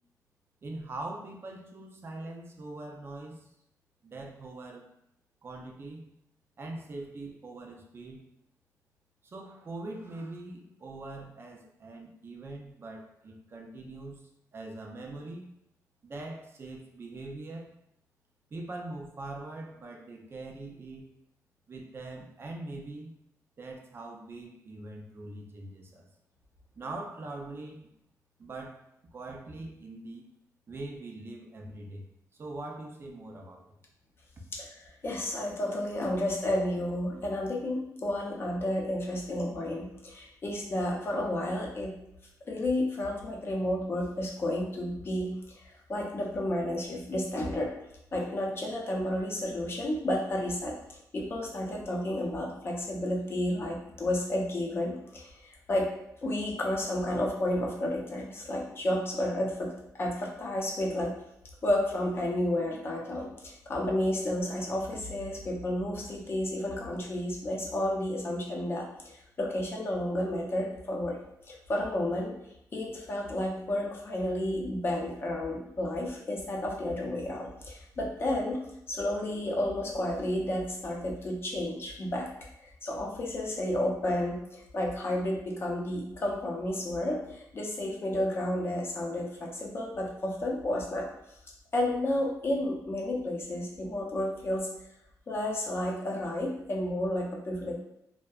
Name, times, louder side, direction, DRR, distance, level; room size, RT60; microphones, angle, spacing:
voice 1, 0.6-3.5 4.0-4.9 5.4-6.1 6.6-8.2 9.2-14.2 14.5-15.5 16.0-17.7 18.5-21.1 21.7-23.1 23.6-26.1 26.8-27.8 28.4-28.8 29.1-30.3 30.7-32.1 32.3-33.6 34.4-34.5, right 2 dB, 40° right, 1 dB, 0.4 m, -42 dB
voice 2, 34.5-41.9 42.4-47.7 48.1-50.7 51.1-55.9 56.2-61.1 61.6-71.2 71.5-72.3 72.7-78.6 78.9-82.3 82.8-91.0 91.7-94.7 95.3-97.7, left 1 dB, 40° left, -2 dB, 0.6 m, -31 dB
2.6 x 2.1 x 2.3 m, 0.77 s
cardioid pair, 120°, 6 cm